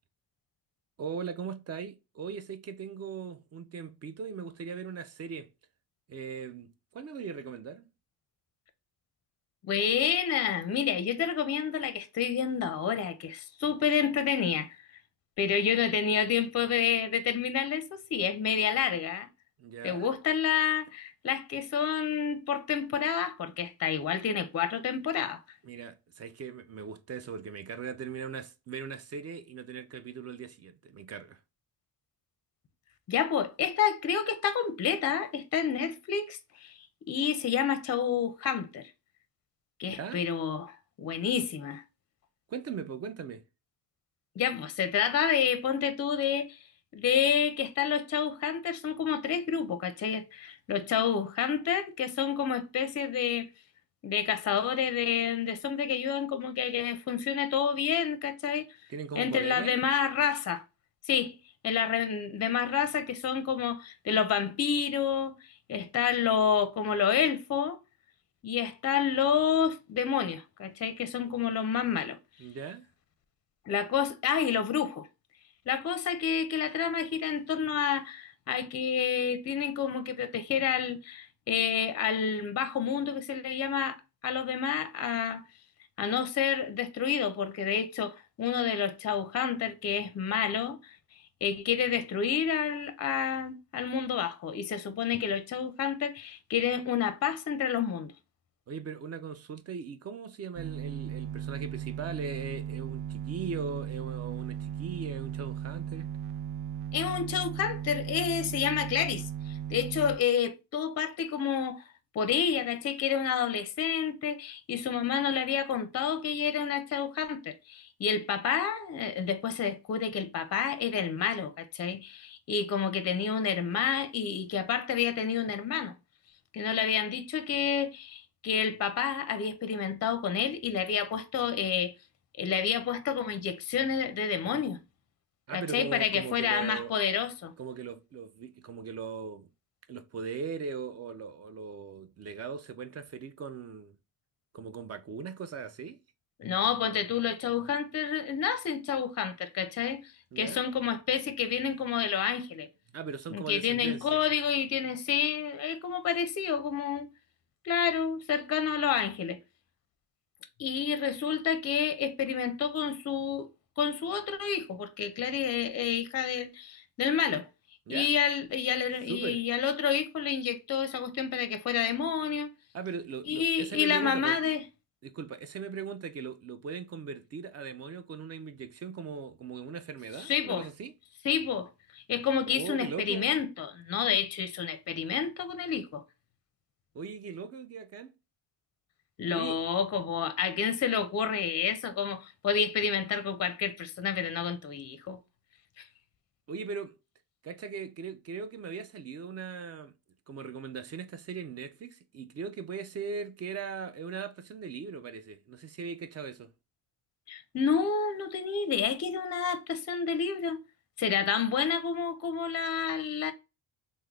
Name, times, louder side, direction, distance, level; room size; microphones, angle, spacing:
voice 1, 1.0-5.5 6.1-7.9 19.6-20.2 25.6-31.4 39.9-40.2 42.5-43.4 58.9-59.8 72.4-72.9 98.7-106.1 135.5-136.9 137.6-139.5 139.9-144.0 144.5-146.0 150.3-150.6 152.9-154.2 167.9-168.1 169.1-169.4 172.7-174.5 175.0-180.9 182.5-183.3 186.9-188.1 189.3-189.6 196.5-196.9 197.4-199.9 200.3-206.5, right 6 dB, 40° right, 0.4 m, -39 dB
voice 2, 9.6-14.7 15.4-19.3 19.8-25.4 33.1-36.8 37.1-38.8 39.8-41.8 44.4-46.6 46.9-53.5 54.0-58.7 59.2-60.6 61.1-61.3 61.6-65.3 65.7-67.8 68.4-72.2 73.7-75.1 75.7-84.0 84.2-85.4 86.0-91.0 91.4-98.1 106.9-111.8 112.1-125.9 126.5-131.9 132.4-134.8 135.5-137.5 146.4-150.0 150.4-152.7 153.3-157.1 157.6-159.4 160.6-163.5 163.8-167.5 167.9-172.5 173.3-174.6 180.2-180.7 181.2-186.0 189.2-195.2 207.3-210.6 211.0-213.3, left 8 dB, 40° left, 0.5 m, -29 dB
sound 1, 100.6-110.2, right 10 dB, 85° right, 0.5 m, -37 dB
3.5 x 2.1 x 3.2 m
cardioid pair, 120°, 42 cm